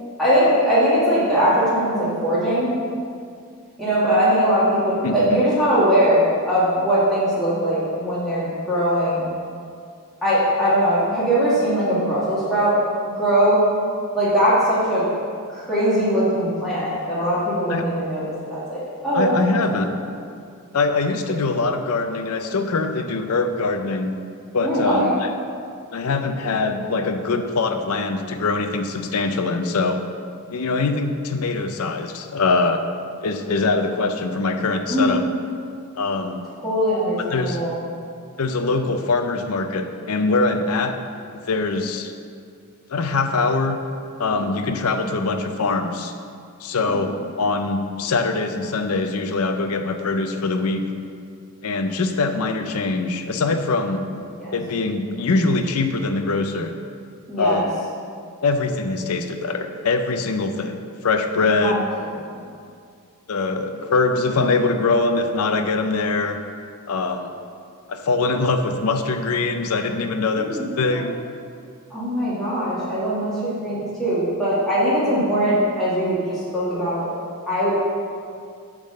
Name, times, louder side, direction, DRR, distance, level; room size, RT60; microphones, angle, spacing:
voice 1, 0.2-2.8 3.8-9.3 10.2-12.7 13.0-13.6 14.1-15.0 15.5-19.6 24.6-25.2 34.9-35.1 36.6-37.8 44.3-44.4 46.8-46.9 54.4-54.5 57.3-57.6 61.6-61.8 62.0-62.4 70.4-71.1 71.9-77.1 77.5-77.8, equal, ahead, -11 dB, 1.6 m, -21 dB
voice 2, 5.0-5.4 17.7-17.9 19.1-19.9 20.7-24.1 24.5-25.3 25.9-30.0 30.5-32.8 33.2-35.2 36.0-36.4 37.3-37.6 38.4-41.0 41.5-42.1 42.9-43.8 44.2-46.1 46.6-47.1 47.4-50.8 51.6-54.0 54.5-56.7 57.4-57.8 58.4-60.8 61.0-61.8 63.3-66.4 66.9-67.3 67.9-71.1, left 3 dB, 70° left, 7 dB, 0.6 m, -23 dB
7.3 x 3.8 x 6.5 m, 2.3 s
head